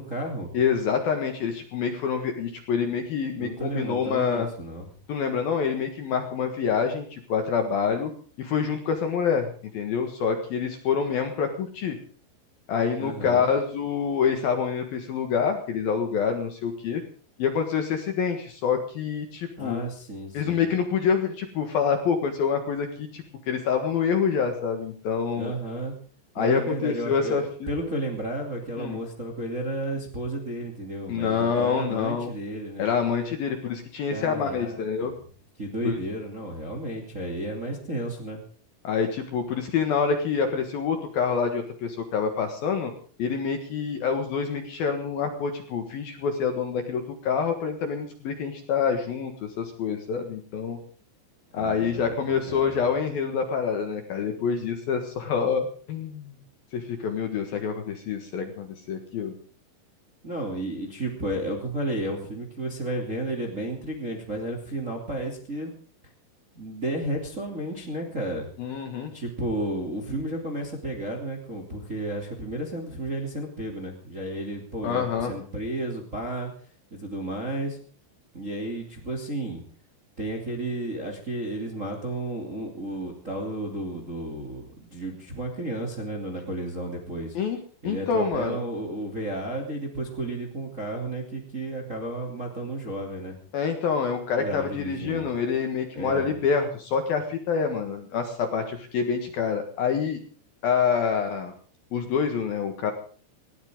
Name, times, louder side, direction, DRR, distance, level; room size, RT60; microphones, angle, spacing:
voice 1, 0.0-0.5 3.4-4.9 13.0-13.5 19.6-20.6 25.3-25.9 26.4-32.9 34.1-35.1 35.6-38.4 51.6-52.1 52.5-52.8 60.2-65.7 66.5-68.5 69.1-76.5 77.0-77.8 78.3-79.6 80.2-87.4 87.8-93.4 94.4-95.3 95.9-96.4, right 1 dB, 25° right, 2 dB, 1.9 m, -32 dB
voice 2, 0.5-4.5 5.1-8.1 8.4-9.5 9.7-12.0 12.7-17.0 17.4-19.8 20.3-25.5 26.4-27.7 28.8-29.0 31.1-32.3 32.8-35.1 35.8-35.9 38.8-42.9 43.2-50.8 51.5-56.4 56.7-59.3 68.6-69.1 74.8-75.3 87.3-87.6 87.8-88.6 93.5-100.2 100.6-101.5 101.9-102.9, left 6 dB, 60° left, 5 dB, 2.8 m, -26 dB
20.0 x 17.5 x 3.7 m, 0.43 s
omnidirectional pair, 5.9 m